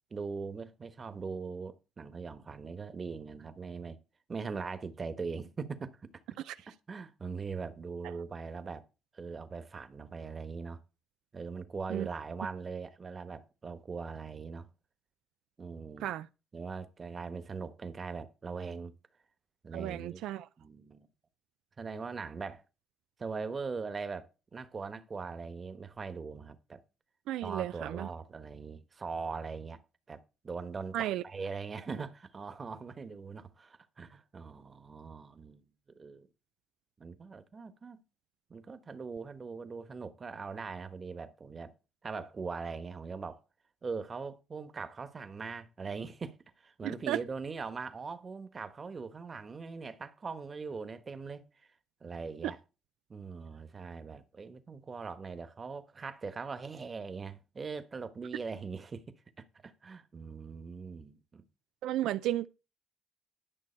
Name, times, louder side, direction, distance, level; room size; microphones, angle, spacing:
voice 1, 0.1-4.0 4.3-6.1 6.9-8.8 9.1-10.8 11.3-14.7 15.6-16.1 16.5-18.9 19.6-20.2 20.6-21.1 21.8-22.6 23.2-26.8 27.4-29.8 30.1-35.6 36.0-36.3 37.0-38.0 38.5-41.7 42.0-43.4 43.8-51.5 52.0-52.6 53.1-61.4, right 5 dB, 35° right, 1.2 m, -41 dB
voice 2, 19.7-20.5 27.3-28.1 30.9-31.2 46.8-47.2 61.8-62.5, right 13 dB, 90° right, 0.4 m, -33 dB
11.0 x 6.1 x 4.5 m
cardioid pair, 90°, 0 cm